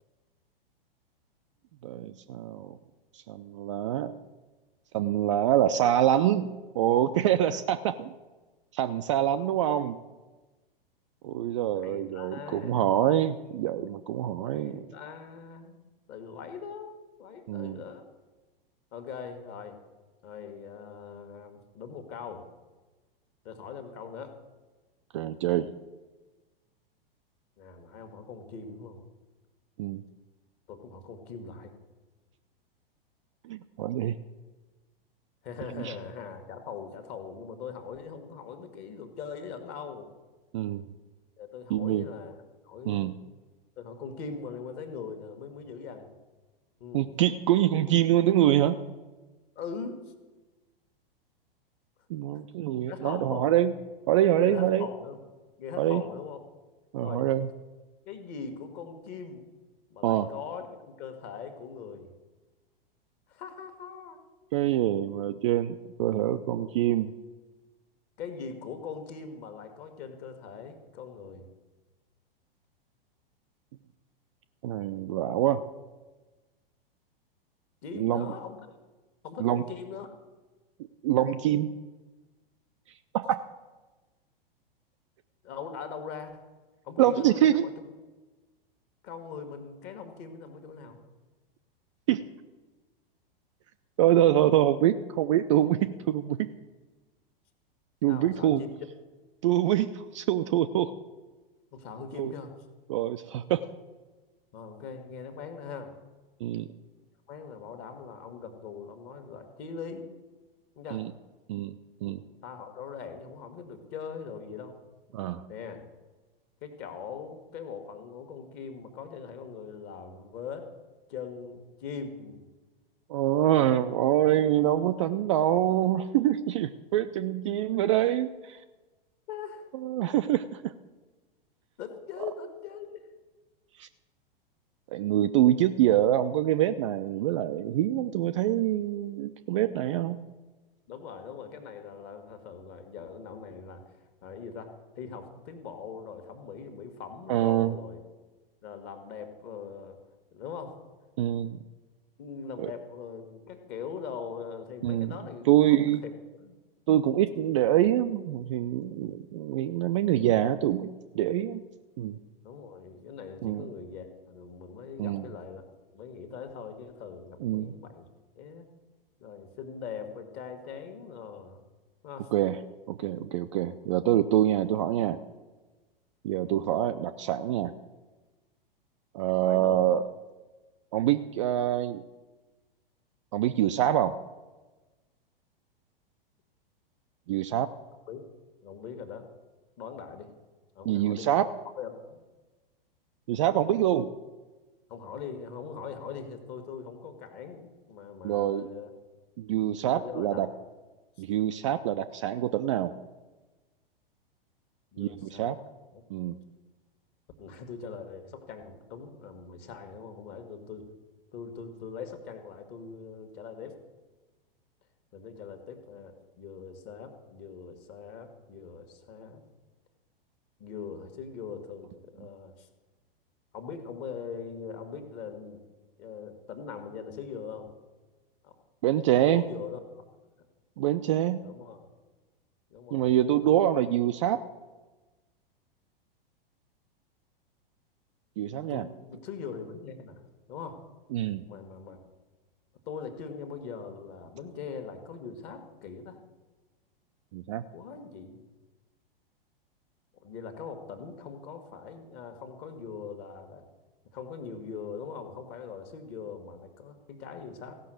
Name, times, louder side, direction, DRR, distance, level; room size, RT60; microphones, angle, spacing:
voice 1, 1.8-2.8 3.3-4.2 4.9-8.1 8.7-10.0 11.2-14.8 17.5-17.8 25.1-25.7 29.8-30.0 33.4-34.2 35.8-35.9 40.5-40.8 41.7-42.0 42.9-43.1 46.9-48.8 52.1-53.7 54.1-54.9 55.8-56.0 56.9-57.5 60.0-60.3 64.5-67.1 74.6-75.7 77.9-78.3 79.4-79.6 81.0-81.7 83.1-83.4 87.0-87.7 92.1-92.2 94.0-96.5 98.0-98.6 99.4-100.9 102.2-102.3 102.9-103.6 106.4-106.7 110.9-111.1 111.5-111.7 112.0-112.2 115.1-115.4 123.1-128.6 129.8-130.7 133.8-133.9 134.9-140.2 147.3-147.7 151.2-151.6 152.6-152.7 154.8-155.1 155.5-156.1 156.9-161.6 162.0-162.2 163.4-163.7 165.0-165.3 167.4-167.7 172.3-172.6 172.9-175.2 176.2-177.7 179.1-180.0 180.9-182.0 183.3-184.1 187.3-187.7 190.9-191.5 193.3-194.1 198.2-198.7 199.4-200.5 201.2-202.9 205.0-205.6 206.1-206.4 228.8-229.4 230.8-231.4 232.9-234.4 238.4-238.9 241.1-241.4 247.3-247.6, right 12 dB, 35° right, 10 dB, 0.4 m, -25 dB
voice 2, 11.8-12.9 14.5-15.8 16.1-16.9 17.2-18.0 18.9-19.8 20.2-22.4 23.4-24.3 27.6-29.0 30.7-31.7 35.4-40.1 41.4-42.3 42.6-43.1 43.8-46.1 46.8-47.1 49.5-50.0 52.9-53.5 54.3-55.2 55.6-56.4 57.0-57.2 58.0-59.4 59.9-62.1 63.3-64.2 68.2-71.5 77.8-78.8 79.2-80.1 85.4-86.4 86.8-87.7 89.0-91.0 98.1-98.7 101.7-102.5 104.5-105.9 107.3-110.1 110.7-111.0 112.0-112.1 112.4-114.8 115.5-115.8 116.6-120.7 121.1-122.4 129.3-129.7 131.8-133.0 140.9-143.8 144.2-148.0 148.6-150.0 150.3-150.7 152.2-155.5 155.7-156.1 156.4-156.6 162.4-165.6 165.9-168.1 168.3-168.7 169.2-171.6 172.0-172.3 179.4-180.0 188.1-188.2 188.6-189.3 189.8-190.3 190.7-191.5 191.8-192.2 194.9-198.9 199.9-200.6 204.9-205.6 205.9-206.0 207.4-210.8 211.3-213.8 215.1-219.4 220.6-222.7 223.5-225.6 226.0-227.7 228.4-228.5 229.2-229.8 231.4-231.8 232.7-233.1 238.5-240.2 240.5-240.8 241.5-242.0 242.9-246.2 247.7-248.4 250.1-253.6 254.1-257.7, left 6 dB, 35° left, 7 dB, 1.5 m, -41 dB
15.5 x 5.9 x 7.7 m, 1.2 s
figure-of-eight pair, 100°, 29 cm